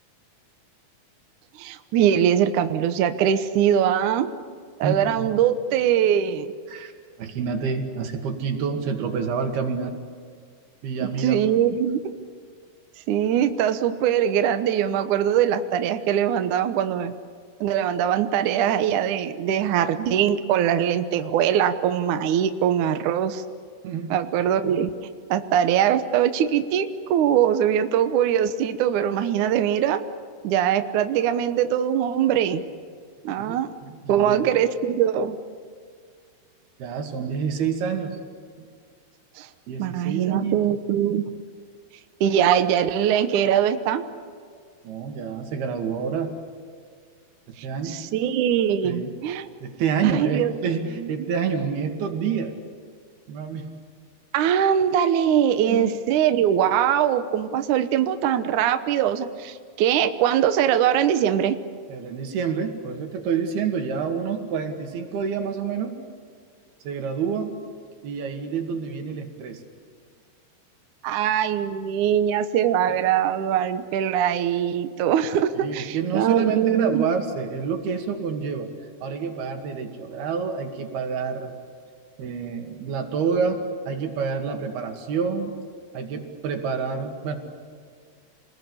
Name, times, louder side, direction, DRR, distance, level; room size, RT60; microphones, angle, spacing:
voice 1, 1.6-4.3 4.8-6.5 11.2-12.0 13.1-17.1 17.6-23.4 24.1-24.9 25.3-30.0 30.4-32.6 33.2-33.7 34.1-35.4 39.4-39.5 39.8-41.2 42.2-44.0 47.9-49.5 50.0-50.6 51.0-51.1 54.3-61.6 71.0-77.1, right 9 dB, 65° right, 9 dB, 2.1 m, -22 dB
voice 2, 4.8-5.3 6.7-6.9 7.2-10.0 10.8-11.4 23.8-24.2 33.4-34.4 36.8-38.2 39.7-40.5 44.8-46.3 47.6-48.0 48.8-49.1 49.6-52.6 53.3-53.7 55.7-55.9 61.9-65.9 66.8-67.6 68.0-69.6 75.6-78.7 79.0-81.6 82.2-85.5 85.9-87.4, right 6 dB, 85° right, 4 dB, 4.3 m, -28 dB
28.5 x 20.5 x 8.5 m, 2.1 s
omnidirectional pair, 4.4 m